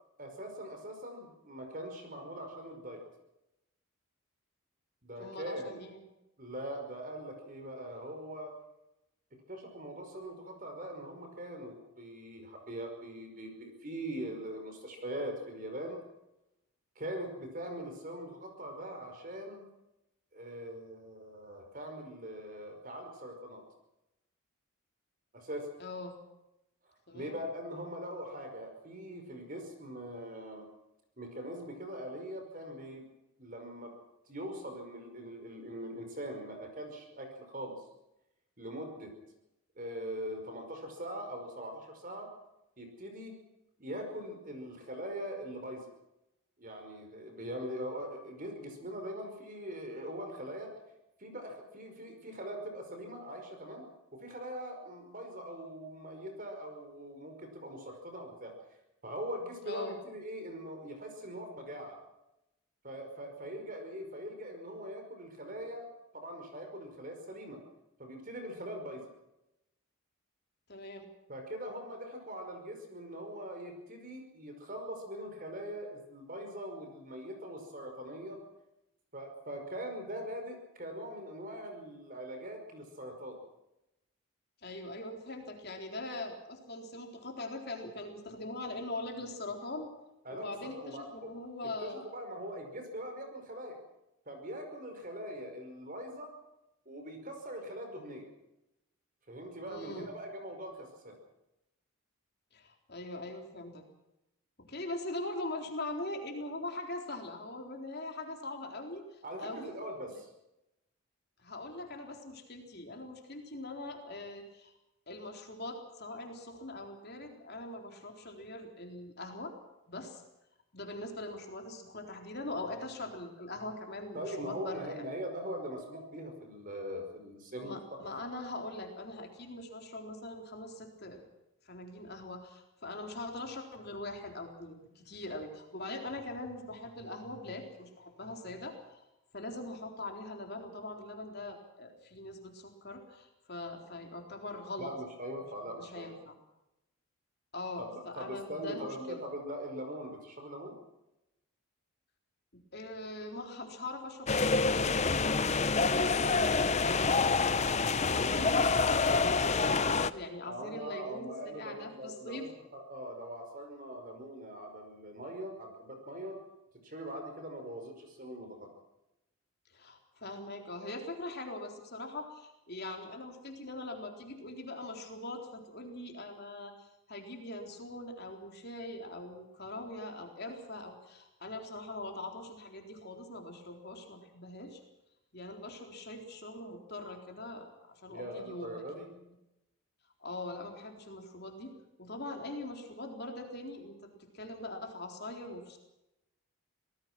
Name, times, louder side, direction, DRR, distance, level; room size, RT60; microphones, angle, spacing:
voice 1, 0.2-3.0 5.0-5.8 6.4-8.5 9.5-16.0 17.0-19.6 20.3-23.6 25.3-25.7 26.8-30.7 31.2-33.1 33.4-34.0 34.3-37.8 38.6-39.1 39.8-42.3 42.8-43.4 43.8-45.9 46.6-50.7 51.2-53.8 54.1-58.5 59.0-62.0 62.8-65.9 66.1-67.6 68.0-69.1 71.3-78.4 79.1-83.4 90.3-91.3 91.8-93.8 94.3-96.3 96.9-98.3 99.3-101.2 109.2-110.3 124.1-127.7 144.8-146.1 147.8-150.8 160.4-166.4 166.8-168.7 188.1-189.1, equal, 40° right, 5 dB, 5.2 m, -42 dB
voice 2, 5.2-6.0 25.8-26.2 27.1-27.4 59.7-59.9 70.7-71.1 84.6-89.9 90.3-92.1 99.7-100.1 102.5-103.8 104.7-109.8 110.1-110.2 111.4-114.7 115.1-119.5 119.9-120.2 120.7-125.0 127.6-131.3 131.7-139.0 139.3-144.9 145.7-146.3 147.5-149.2 152.7-156.1 156.4-158.8 159.0-162.5 169.7-184.8 185.3-189.1 190.2-191.7 192.0-195.8, left 2 dB, 45° left, 3 dB, 3.9 m, -42 dB
sound 1, 154.3-160.1, left 4 dB, 30° left, 0.7 m, -27 dB
26.0 x 18.5 x 6.1 m, 0.90 s
head